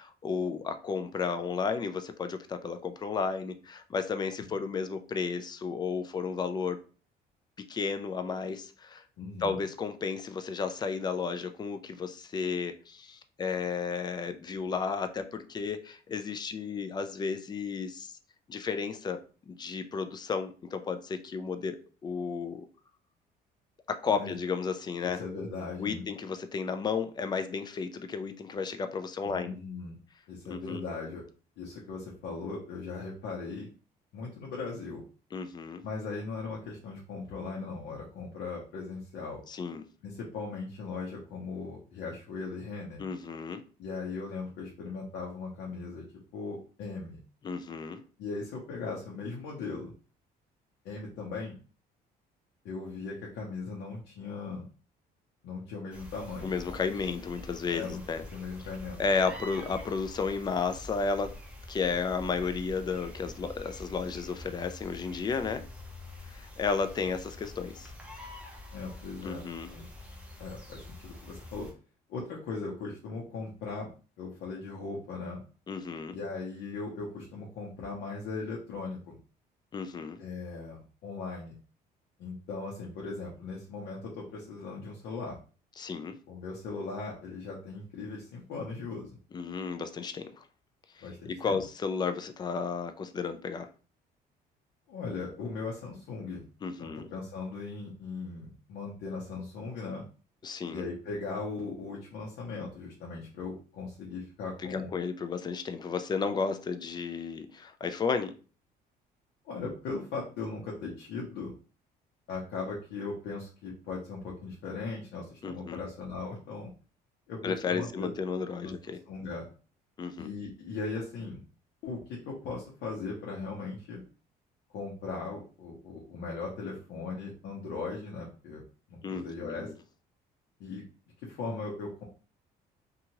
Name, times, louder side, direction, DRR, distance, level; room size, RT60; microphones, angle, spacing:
voice 1, 0.0-6.8 7.7-9.0 9.4-18.2 18.5-19.2 19.5-21.8 22.0-22.7 23.9-25.2 25.8-29.6 30.4-30.8 35.3-35.8 39.5-39.9 43.0-43.6 47.4-48.0 56.4-58.2 59.0-61.3 61.7-65.6 66.3-67.9 69.2-69.7 75.7-76.2 79.7-80.2 85.8-86.2 89.3-90.4 91.0-93.7 96.6-97.1 100.4-100.9 104.6-108.3 115.4-115.8 117.4-119.0 120.0-120.3 129.0-129.7, left 5 dB, 25° left, 8 dB, 0.3 m, -33 dB
voice 2, 9.2-9.6 24.1-24.3 25.0-26.0 29.2-30.0 30.3-31.2 31.6-33.7 34.1-35.0 35.8-39.4 40.0-43.0 43.8-46.0 46.3-47.2 48.2-49.9 50.8-51.6 52.6-54.7 55.4-56.5 57.7-58.0 58.3-59.0 68.7-69.9 70.4-71.7 72.1-73.9 74.2-75.4 76.1-79.2 80.2-81.6 82.2-85.4 86.3-89.2 91.0-91.6 94.9-96.4 96.8-100.0 100.7-104.9 109.4-111.5 112.3-116.7 117.3-118.1 118.6-118.7 119.1-119.5 120.2-121.4 121.8-124.0 124.7-128.6 128.9-129.7 130.6-130.8 131.2-132.0, left 4 dB, 80° left, -3 dB, 0.8 m, -38 dB
sound 1, 55.9-71.7, left 1 dB, 5° right, 0.9 m, -46 dB
2.7 x 2.4 x 2.9 m, 0.37 s
cardioid pair, 110°, 17 cm